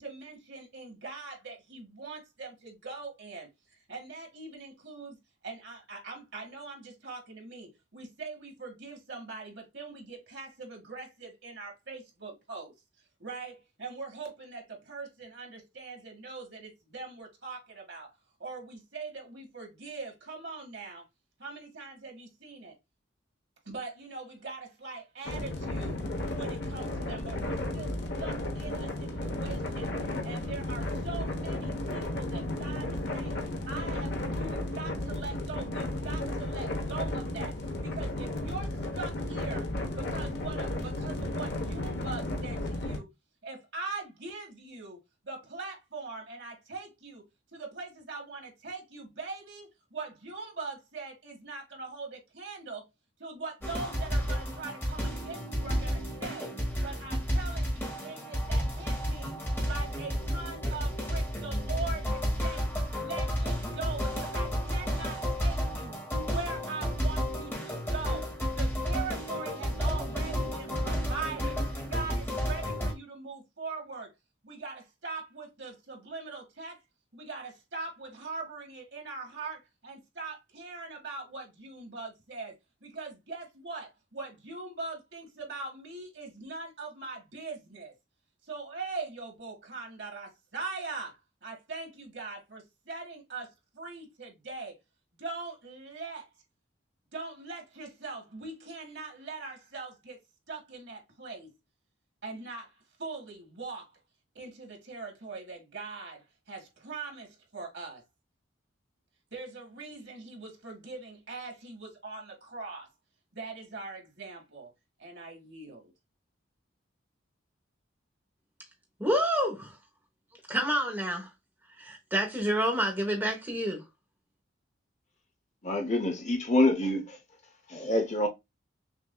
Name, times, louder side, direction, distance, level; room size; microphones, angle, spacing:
voice 1, 0.0-12.7 13.2-21.0 21.4-22.8 23.7-26.0 26.3-43.1 43.4-52.9 53.2-56.5 56.8-62.7 62.9-66.0 66.2-71.6 71.9-74.1 74.4-76.8 77.1-87.9 88.4-94.8 95.2-96.3 97.1-100.2 100.5-101.5 102.2-104.0 104.4-108.0 109.3-112.9 113.3-114.7 115.0-115.9, right 3 dB, 60° right, 1.7 m, -41 dB
sound 1, 25.3-43.0, left 1 dB, 55° left, 1.0 m, -34 dB
sound 2, 53.6-72.9, equal, 10° left, 1.2 m, -31 dB
voice 2, 119.0-119.7 120.5-121.3 121.8-123.8, equal, 10° right, 0.9 m, -28 dB
voice 3, 125.6-127.2 127.7-128.3, left 1 dB, 35° left, 0.7 m, -26 dB
6.2 x 2.6 x 2.3 m
head